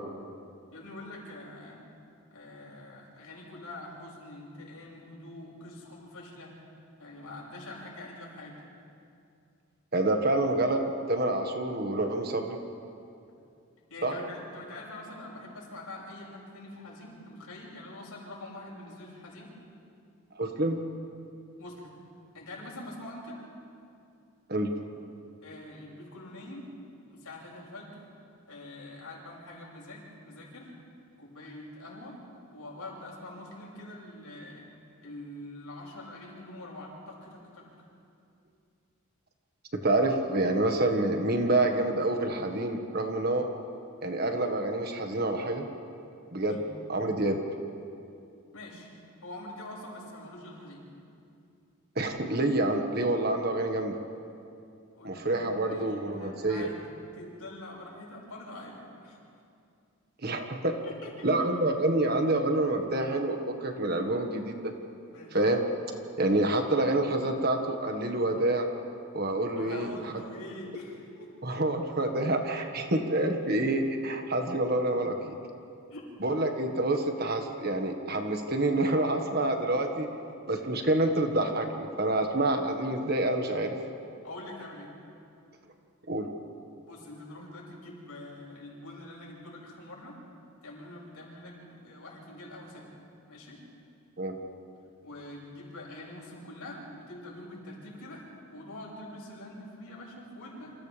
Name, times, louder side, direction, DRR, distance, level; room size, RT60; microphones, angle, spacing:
voice 1, 0.7-1.8 2.3-6.5 7.0-8.6 13.9-19.5 21.6-21.9 22.3-23.4 25.4-26.7 27.1-28.0 28.5-30.7 31.2-32.2 32.5-34.6 35.0-37.7 46.4-46.7 48.5-48.9 49.2-50.8 54.9-59.2 60.8-61.5 65.1-65.4 69.5-71.3 75.9-76.0 84.2-84.9 86.8-90.2 90.6-92.9 93.3-93.6 95.0-98.2 98.5-100.7, left 1 dB, 85° left, -3 dB, 6.5 m, -44 dB
voice 2, 9.9-12.6 14.0-14.1 20.3-20.8 24.5-24.7 39.7-43.5 44.0-45.7 46.3-46.6 46.9-47.4 51.9-54.0 55.0-56.7 60.2-60.8 61.2-64.7 65.3-65.6 66.2-68.7 69.1-69.9 71.4-75.4 76.2-80.1 80.5-83.7 86.1-86.3 94.2-94.4, right 2 dB, 45° right, 4 dB, 1.6 m, -27 dB
28.5 x 27.5 x 3.5 m, 2.5 s
head